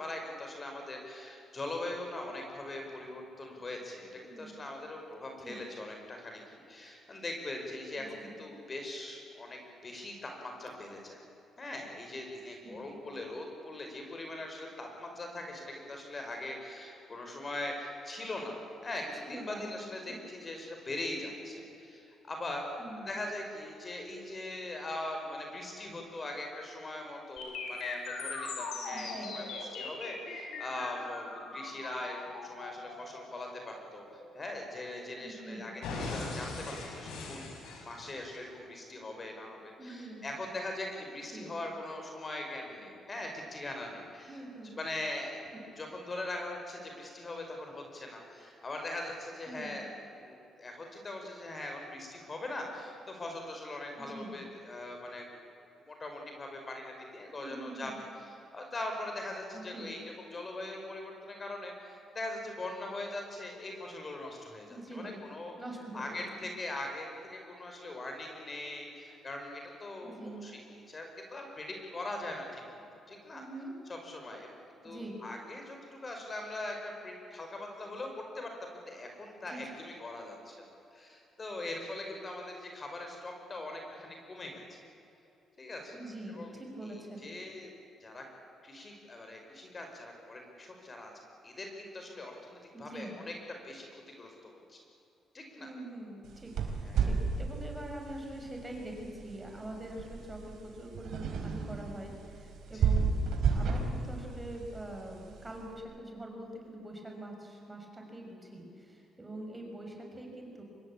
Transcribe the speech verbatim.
পাড়ায় কিন্তু আসলে আমাদের জলবায়ু না অনেকভাবে পরিবর্তন হয়েছে। এটা কিন্তু হুম, আসলে আমাদেরও প্রভাব ফেলেছে অনেকটা খানিকই। আন দেখবেন যে এই যে এখন জি। কিন্তু বেশ অনেক বেশি তাপমাত্রা বেড়ে যায়। হ্যাঁ? এই যে দিনে গরম হুম, পড়লে, রোদ পড়লে যে পরিমাণে আসলে তাপমাত্রা থাকে সেটা কিন্তু আসলে আগে কোন সময় ছিল না। হ্যাঁ? কিন্তু ছিল দিন বা না। দিন আসলে জি। দেখছি যে সেটা বেড়েই যাচ্ছে। আবার হুম, দেখা যায় কি যে এই যে আ মানে বৃষ্টি হতো আগে একটা সময় মতো মানে আমরা ধরে নিতাম যে হ্যাঁ, এই জি। সময় বৃষ্টি হবে। আ ব কৃষিরা এরকম সময় আসলে ফসল ফলাতে পারত। হ্যাঁ? জেনে জেনে শুনে হুম, আগে থেকেই তারা জানতে পারত যে আসলে কোন মাসে আসলে এরকম বৃষ্টি হবে না হবে। হুম, হুম। এখন দেখা যায় কি জি। বৃষ্টি হওয়ার কোন সময় জ্ঞান নেই। হ্যাঁ? ঠিক ঠিকানা নেই। হুম, হুম। মানে হুম, যখন ধরে রাখা হচ্ছে যে বৃষ্টি হবে তখন হচ্ছে না। আবার দেখা যাচ্ছে যে হুম। হ্যাঁ, উম এখন চিন্তা করছে যে হ্যাঁ, এখন বৃষ্টি হবে না। তো ফসল-টসল অনেক জি। ভালোভাবে আ মানে মোটামুটিভাবে পানি-টানি দিয়ে হুম, গজানো হুম, হুম। যাবে। আ তারপরে দেখা যাচ্ছে যে জি, এইরকম জলবায়ুর পরিবর্তনের কারণে দেখা যাচ্ছে বন্যা হয়ে যাচ্ছে, এই ফসলগুলো নষ্ট হয়ে যাচ্ছে। জি। মানে কোনো নষ্ট হয়ে আগের যাচ্ছে। থেকে আগের থেকে কোনো আসলে ওয়ার্নিং নেই। কারণ এটা তো জি। অবশ্যই নেচারকে তো আর প্রেডিক্ট করা যায় না ঠিকমতো। ঠিক না? হুম, হুম। সবসময়। কিন্তু জি, আগে যতটুকু আসলে আমরা একটা প্রেডিক্ট হালকা পাতলা হলেও করতে পারতাম। কিন্তু এখন তা জি। একদমই করা যাচ্ছে না। তো এর ফলে কিন্তু আমাদের যে খাবারের স্টকটাও অনেকটা খানি কমে গেছে। ঠিক আছে? জি, এবং ঠিক এই বলেছেন। যে যারা কৃষি আ মানে কৃষিকাজ যারা করেন, কৃষক যারা আছেন, এদের কিন্তু আসলে জি। অর্থনৈতিকভাবে অনেকটা বেশি ক্ষতিগ্রস্ত হচ্ছে। ঠিক না? হুম, হুম। ঠিক, ঠিক। হ্যাঁ, এবং এবার আমি আসলে সেটাই দেখেছি। আমাদের আসলে চকে প্রচুর পরিমাণে ধান করা হয় জি, এবং আমরা কিন্তু আসলে আ কালবৈশাখী ঝড় বলতে কিন্তু বৈশাখ মাস মাসটাকেই বুঝি এবং এই বৈশাখেই কিন্তু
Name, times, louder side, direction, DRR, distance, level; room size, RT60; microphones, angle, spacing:
voice 1, 0.0-11.2 11.6-44.4 44.7-45.5 45.8-49.9 50.2-55.3 55.8-65.5 65.9-73.4 73.9-74.5 74.8-84.8 85.6-86.0 86.3-86.9 87.2-87.7 88.0-88.2 88.6-91.1 91.4-94.8 95.3-95.7 96.8-97.2 102.7-102.9, left 2 dB, 30° left, 2 dB, 5.3 m, -41 dB
voice 2, 4.2-4.7 5.4-5.6 7.9-8.3 12.6-13.0 19.2-19.7 20.1-20.2 22.8-23.2 28.9-29.4 35.2-35.7 39.8-40.3 41.3-41.5 44.3-44.8 45.5-45.6 49.5-49.8 54.0-54.4 57.4-58.0 59.5-59.9 64.7-65.2 65.6-66.5 70.0-70.5 73.3-73.7 74.8-75.2 79.4-79.6 85.9-87.3 92.7-93.1 95.6-96.7 97.0-110.6, right 1 dB, 15° right, 1 dB, 6.4 m, -44 dB
Falling Computer With Crash, 27.4-35.3 35.8-38.4, left 3 dB, 85° left, 5.5 m, -40 dB
sound 1, 96.2-105.6, right 5 dB, 70° right, 4.2 m, -33 dB
25.0 x 20.5 x 8.7 m, 2.9 s
cardioid pair, 90°, 0 cm